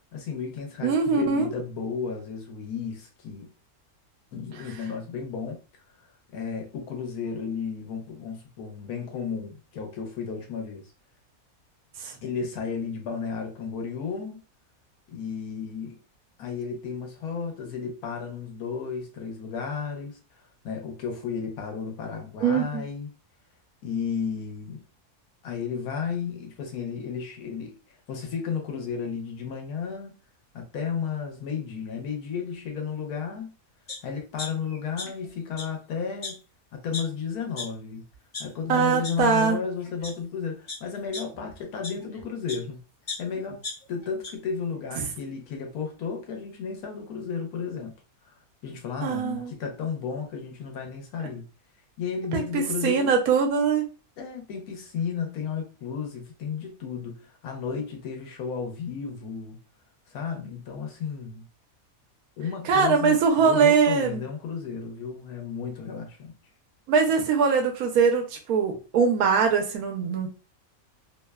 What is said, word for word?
Assim, meio quem sabe com Uhum. bebida boa, às vezes uísque, uns uns negócios bem bom. É, o cruzeiro, ele, vamos, vamos supor, um bem comum, que é o que eu fui da última vez. Ele sai ali de Balneário Camboriú e aí ele tem umas rotas, ele para nos dois, três lugares, né? O que eu fui, ele parou no Uhum. Paraguai e aí ele vai, e, tipo assim, ele, ele, ele, você fica no cruzeiro ali de, de manhã até umas meio-dia. Aí meio-dia ele chega no lugar, aí ele para no lugar e fica lá até, até umas dezenove. Aí quando dá umas Ah, tá. dezenove horas você volta do cruzeiro. Mas a melhor parte é estar dentro do cruzeiro. É melhor, t- tanto que teve um lugar que ele, que ele aportou que a gente nem saiu do cruzeiro, por exemplo. A gente falou, ah, aqui Ah, tá tão bom que a gente não vai nem sair. E aí ele tem dentro do cruzeiro piscina, tudo, né? é, tem piscina, tem all inclusive, tem de tudo. À noite teve show ao vivo, sabe? Então, assim, uma Cara, coisa mas o que eu recomendo rolê. é um cruzeiro, viu? É muito relaxante. Mas esse rolê do cruzeiro, tipo, o mar, assim, não, não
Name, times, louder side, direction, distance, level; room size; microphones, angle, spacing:
voice 1, 0.1-3.5 4.3-5.6 6.3-10.9 12.2-14.4 15.1-16.0 16.4-23.1 23.8-24.8 25.4-27.7 28.1-30.1 30.5-33.5 34.0-36.4 36.7-38.0 38.4-42.8 43.2-43.6 43.9-47.9 48.2-48.4 48.6-51.5 52.0-53.1 54.2-59.6 60.1-61.4 62.4-66.3, left 6 dB, 85° left, 1.2 m, -33 dB
voice 2, 0.8-1.5 12.0-12.1 22.4-22.8 38.7-39.6 49.0-49.5 52.3-53.9 62.6-64.2 66.9-70.3, right 5 dB, 80° right, 1.1 m, -22 dB
Green Mt Prairie Dog, 33.9-34.0 34.4-35.3 35.5-35.6 36.2-36.3 36.9-37.0 37.6-37.7 38.1-38.4 39.0-39.1 39.8-40.1 40.7-42.6 43.1-44.3 44.7-44.8, left 4 dB, 40° left, 0.8 m, -36 dB
3.0 x 2.0 x 2.2 m
omnidirectional pair, 1.5 m